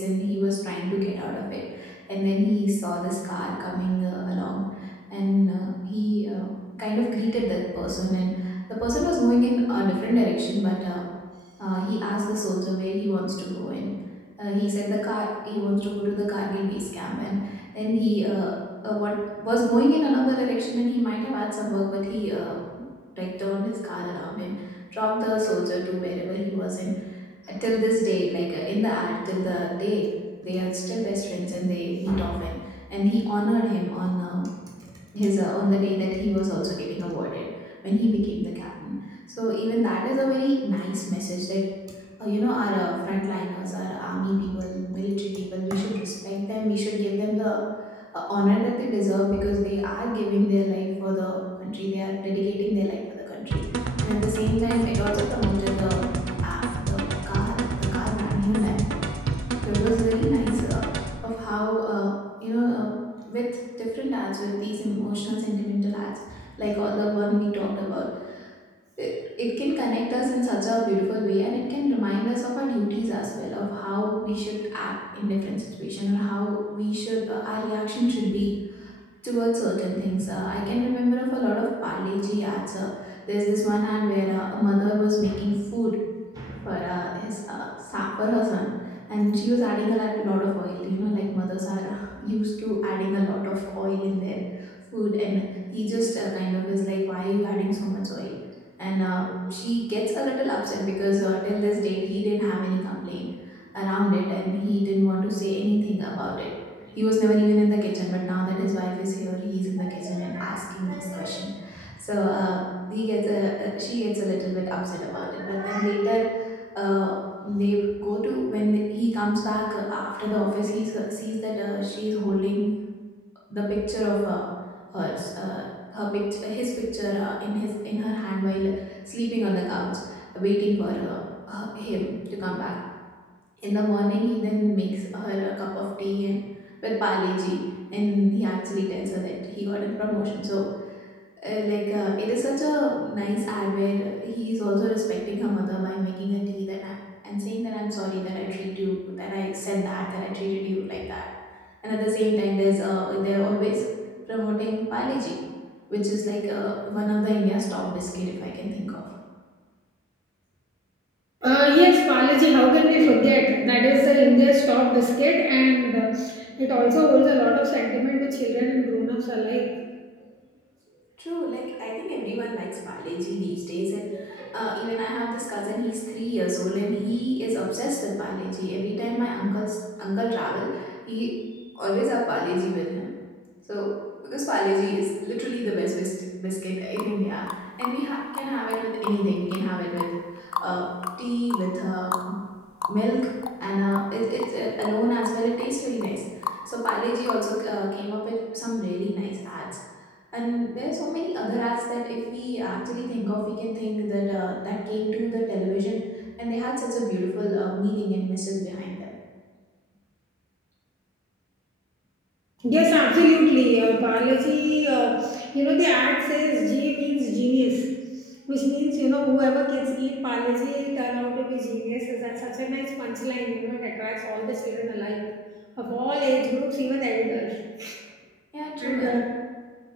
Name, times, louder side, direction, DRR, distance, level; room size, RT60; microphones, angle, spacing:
voice 1, 0.0-11.0 11.6-13.9 14.4-18.5 18.8-22.8 23.1-30.1 30.4-34.5 35.1-41.6 42.2-47.6 47.9-56.0 56.4-58.8 59.6-62.2 62.4-62.9 63.3-68.5 69.0-78.9 79.2-86.0 86.6-95.4 95.7-98.3 98.8-106.5 106.9-112.6 112.9-122.8 123.5-124.5 124.9-131.2 131.5-132.8 133.6-136.4 136.8-137.6 137.9-141.0 141.4-147.0 147.2-151.3 151.8-153.9 154.3-155.3 155.9-159.0 171.2-181.4 181.7-183.1 183.7-190.9 191.2-192.4 192.9-193.3 193.6-199.7 200.3-209.1 228.5-229.2, equal, 10° left, -6 dB, 1.4 m, -26 dB
sound 1, 53.5-61.2, right 3 dB, 70° right, 0.4 m, -28 dB
voice 2, 86.4-86.7 99.3-99.4 109.8-111.4 115.1-115.9 161.4-169.8 173.7-173.8 174.1-174.5 212.6-217.9 218.1-225.2 225.8-228.0 228.8-229.2, equal, 20° right, -1 dB, 0.6 m, -22 dB
sound 2, 187.0-187.1 187.5-188.0 188.3-188.5 188.7-189.2 189.5-189.6 190.0-190.7 191.0-191.2 191.5-191.7 192.1-192.3 192.5-192.6 192.8-193.0 193.4-193.7 193.9-194.1 194.4-194.5 194.8-195.0 195.2-195.7 196.0-196.2 196.4-196.6 196.9-197.4, left 7 dB, 90° left, 0.3 m, -31 dB
4.5 x 4.0 x 5.2 m, 1.5 s
head